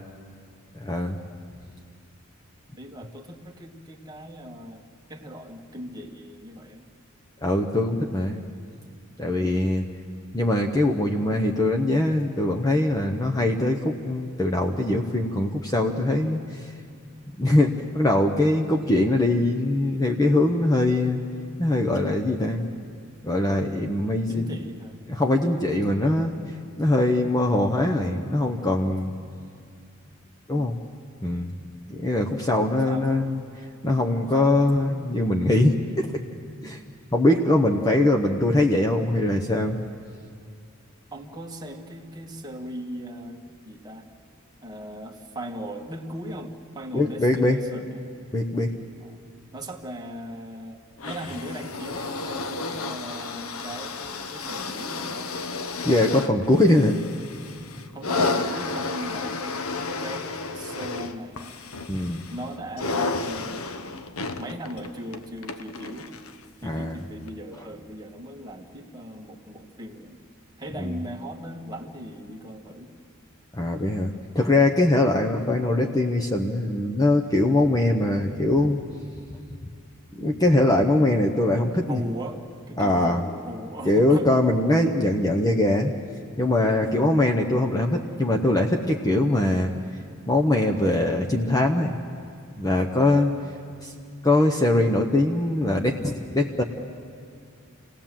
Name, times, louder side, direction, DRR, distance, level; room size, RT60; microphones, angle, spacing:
voice 1, 0.7-1.2 7.4-8.4 9.2-9.8 10.3-16.6 17.4-21.2 21.6-22.6 23.2-24.5 25.1-26.3 26.8-29.1 30.5-30.8 31.2-31.5 31.9-33.4 33.8-36.2 36.6-36.8 37.1-39.8 46.9-47.6 48.3-48.7 55.8-57.0 61.9-62.3 66.6-67.0 70.8-71.0 73.5-78.8 80.2-82.0 82.8-83.2 83.8-85.9 86.4-89.7 90.3-92.0 92.6-93.4 93.8-93.9 94.2-96.6, left 1 dB, 15° left, 2 dB, 0.8 m, -22 dB
voice 2, 2.8-6.9 24.3-25.0 30.5-30.8 32.5-33.2 34.0-35.2 36.6-36.9 41.1-44.1 44.6-48.1 49.0-49.2 49.5-55.4 57.9-59.4 60.0-61.6 62.3-63.7 64.4-66.1 66.6-70.2 70.6-72.9 81.9-82.4 82.7-84.4 86.8-87.2, right 1 dB, 20° right, 2 dB, 1.5 m, -38 dB
sound 1, 51.0-66.5 67.3-67.4, left 3 dB, 75° left, 0.9 m, -32 dB
27.5 x 18.0 x 7.5 m, 2.4 s
head